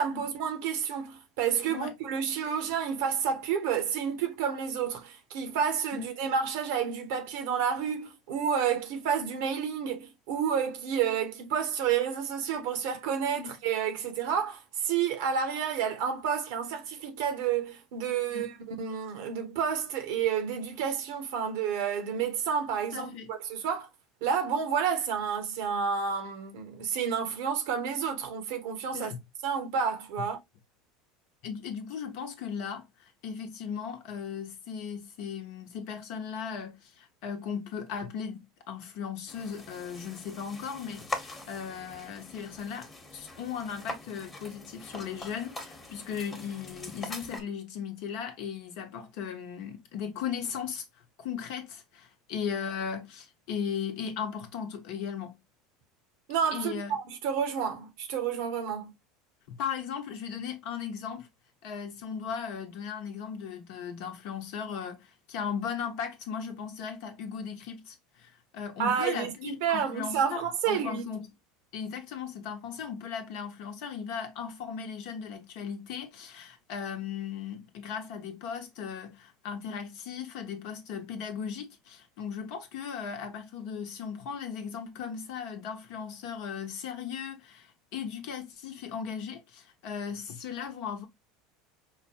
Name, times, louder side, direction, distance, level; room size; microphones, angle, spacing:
voice 1, 0.0-23.9 24.2-29.1 29.4-30.4 56.3-58.9 68.8-71.0, right 7 dB, 65° right, 1.0 m, -30 dB
voice 2, 22.9-23.3 28.9-29.2 31.4-50.8 51.2-55.4 56.5-57.0 59.5-61.3 61.6-71.3 71.7-91.1, left 7 dB, 60° left, 0.9 m, -37 dB
sound 1, 39.3-47.4, left 2 dB, 20° left, 1.2 m, -42 dB
5.0 x 2.2 x 2.9 m
figure-of-eight pair, 75°, 0 cm